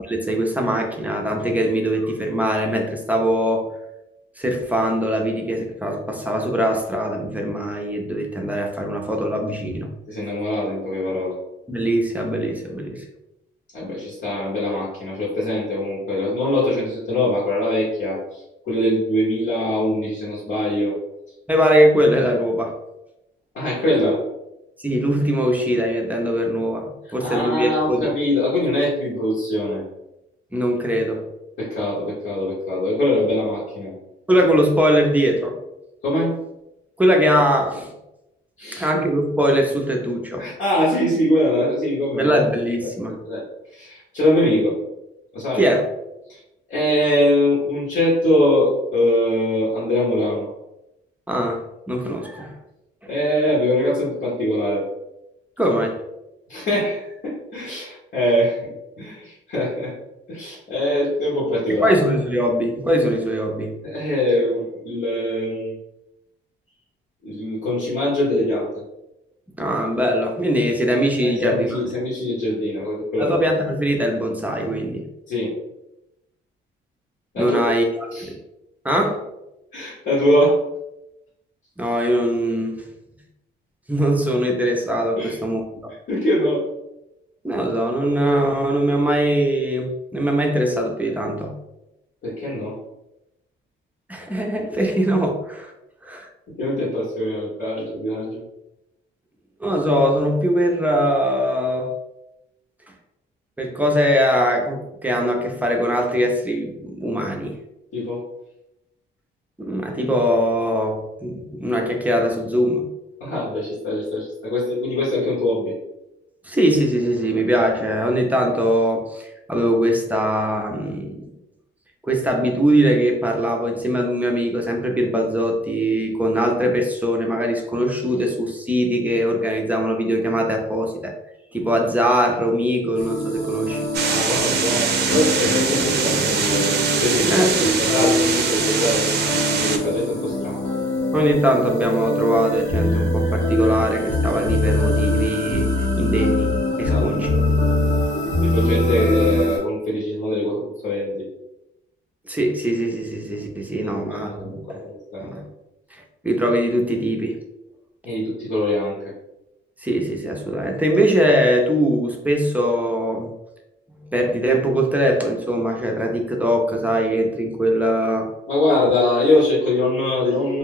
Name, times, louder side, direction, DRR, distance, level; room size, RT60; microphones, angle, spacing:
voice 1, 0.0-3.7 4.4-9.9 11.7-13.0 21.5-22.7 24.8-28.1 30.5-31.3 34.3-35.5 37.0-37.9 38.7-40.5 42.2-43.2 45.5-45.8 51.3-52.5 55.6-56.0 61.8-63.8 69.6-71.8 73.2-75.1 77.4-78.4 78.8-79.2 81.8-82.9 83.9-85.9 87.4-91.6 94.1-95.7 96.0-96.3 99.6-101.9 103.6-107.6 109.6-112.9 116.4-121.3 122.0-131.1 131.5-133.9 137.3-137.7 141.1-147.3 152.3-154.8 155.2-155.4 156.2-157.4 159.8-163.3 163.9-168.3, equal, 10° right, 1 dB, 0.6 m, -21 dB
voice 2, 10.1-11.4 13.7-21.0 23.5-24.2 27.2-29.8 31.6-33.9 36.0-36.3 38.6-38.9 40.4-42.3 42.8-42.9 43.2-43.4 43.7-44.8 45.3-45.7 46.3-46.4 46.7-50.5 53.1-54.8 56.5-59.9 60.3-62.0 63.8-65.7 67.2-68.7 71.2-73.4 75.3-75.6 77.3-77.6 78.1-78.3 79.7-80.6 85.2-85.4 86.1-86.7 92.2-92.8 96.5-98.4 107.9-108.2 113.2-115.7 134.1-136.7 137.0-139.1 139.5-140.6 146.8-148.0 148.4-151.3 153.8-155.4 158.0-159.1 168.5-170.6, left 1 dB, 60° left, -8 dB, 1.2 m, -22 dB
Ambient intro, 133.0-149.6, left 1 dB, 80° left, 1.3 m, -23 dB
sound 1, 133.9-139.8, right 6 dB, 55° right, 0.5 m, -22 dB
2.6 x 2.2 x 3.6 m, 0.90 s
cardioid pair, 90°, 20 cm